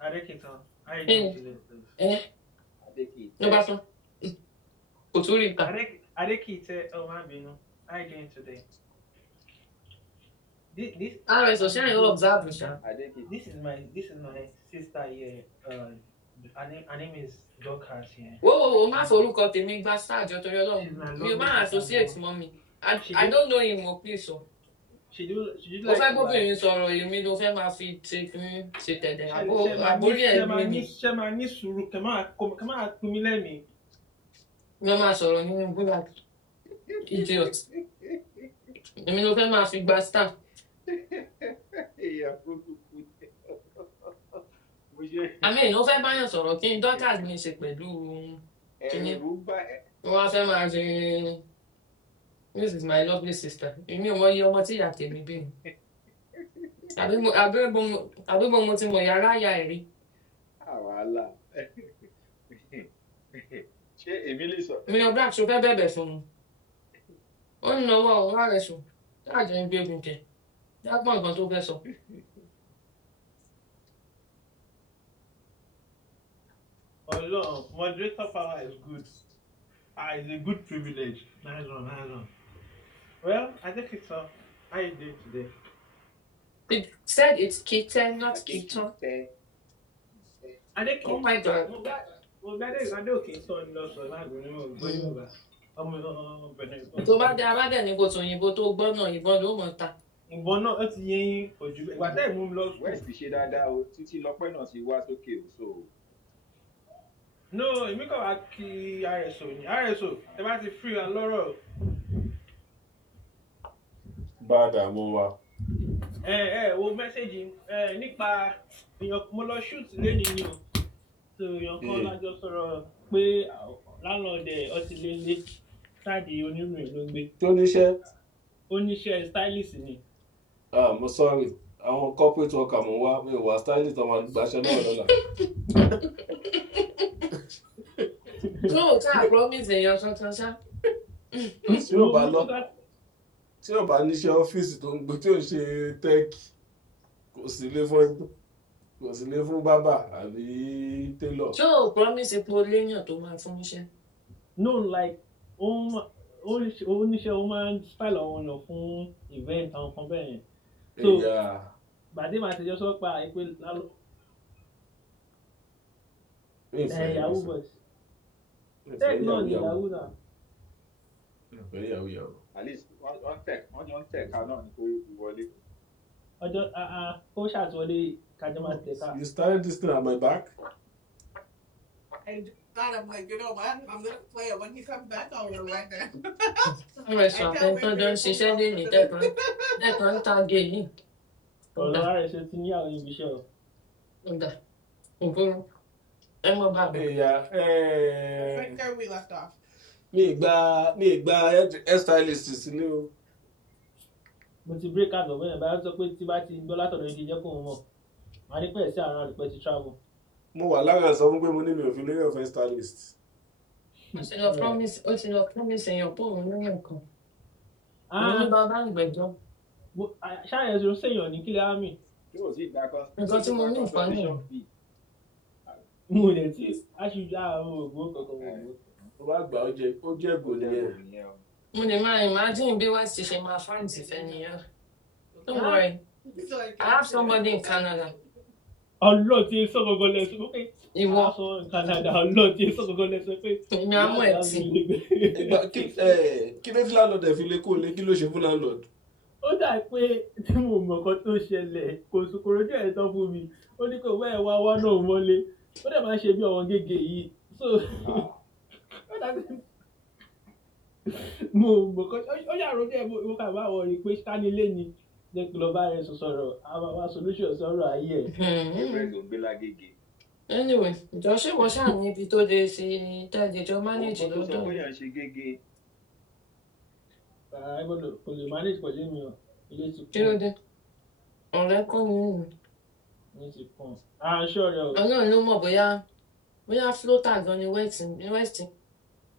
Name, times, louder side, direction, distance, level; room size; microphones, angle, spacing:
voice 1, 0.0-0.6 0.9-1.3 1.7-1.8 5.7-5.9 6.2-7.5 7.9-8.6 10.7-11.2 11.6-12.5 13.3-16.0 16.4-17.3 17.6-18.4 19.0-19.1 20.8-22.1 23.0-23.3 25.1-26.4 28.7-28.9 29.3-33.6 77.1-79.0 80.0-82.3 83.2-85.7 90.4-95.4 95.8-97.3 100.3-103.0 103.3-103.4 106.9-107.0 107.5-112.3 115.7-120.6 121.4-125.4 126.1-127.3 128.7-130.0 135.7-135.9 138.4-138.7 139.1-139.2 141.7-142.6 154.6-155.1 155.6-156.0 156.4-160.4 161.0-161.2 162.1-163.8 166.9-167.6 169.0-170.1 176.4-178.1 178.4-179.2 191.8-193.4 204.7-207.8 208.5-209.9 214.0-214.8 218.1-218.5 219.9-221.9 226.1-228.7 235.5-235.8 239.0-240.7 241.1-243.6 243.9-246.1 249.4-253.5 253.8-255.4 255.8-257.3 257.6-258.2 258.9-259.6 261.1-264.9 265.3-268.3 271.6-271.7 277.5-279.3 279.7-279.9 280.2-280.4 283.3-285.0, left 1 dB, 5° left, 0.7 m, -29 dB
voice 2, 2.8-3.7 12.8-13.3 36.7-38.5 40.9-43.0 43.4-44.4 44.9-45.5 46.9-47.0 48.8-49.8 55.3-55.7 56.3-57.2 60.6-61.9 62.5-62.9 63.3-63.6 64.1-64.9 67.1-67.2 71.8-72.5 88.5-89.3 102.1-102.2 102.8-105.9 110.3-110.4 138.3-138.4 172.5-175.5 222.3-224.6 225.7-225.8 228.1-228.7 230.4-231.4 258.0-258.4 268.7-269.9 270.8-270.9 273.9-275.6, left 3 dB, 45° left, 0.3 m, -35 dB
voice 3, 3.4-3.8 4.2-4.3 5.1-5.7 11.3-12.8 18.4-22.5 22.8-24.4 25.8-30.8 34.8-36.0 37.1-37.5 39.0-40.3 45.4-48.4 48.9-49.2 50.0-51.4 52.5-55.5 57.0-59.8 64.9-66.2 67.6-68.8 69.3-70.1 70.8-71.8 86.7-88.9 91.0-91.7 94.8-95.2 96.9-99.9 102.0-102.2 134.6-135.5 136.5-137.6 138.7-140.6 141.3-141.8 151.5-153.9 186.6-186.7 187.1-189.3 189.8-190.9 191.8-192.1 194.2-194.6 195.2-195.6 196.4-197.0 214.2-217.0 218.2-219.3 223.2-224.4 231.7-234.6 235.5-236.0 236.8-238.1 240.9-241.3 241.7-241.9 243.7-244.6 268.4-269.1 270.5-274.8 280.1-280.5 281.5-282.5 284.9-286.0 286.7-288.6, left 2 dB, 90° left, 0.7 m, -24 dB
voice 4, 114.4-115.3 121.8-122.1 127.4-127.9 130.7-131.5 131.8-135.0 137.3-137.4 138.0-138.1 140.8-140.9 141.9-142.4 143.6-146.5 147.3-148.3 149.0-151.6 161.0-161.6 166.7-167.3 168.9-169.8 171.5-172.3 178.6-178.8 179.1-180.4 182.3-182.5 182.8-186.7 187.3-188.6 188.8-190.2 196.9-199.5 200.1-203.1 210.5-213.1 229.2-230.9 233.8-234.6 235.5-235.7 236.4-236.9 237.2-237.8 245.4-248.8, right 1 dB, 45° right, 0.5 m, -25 dB
2.3 x 2.2 x 3.4 m
head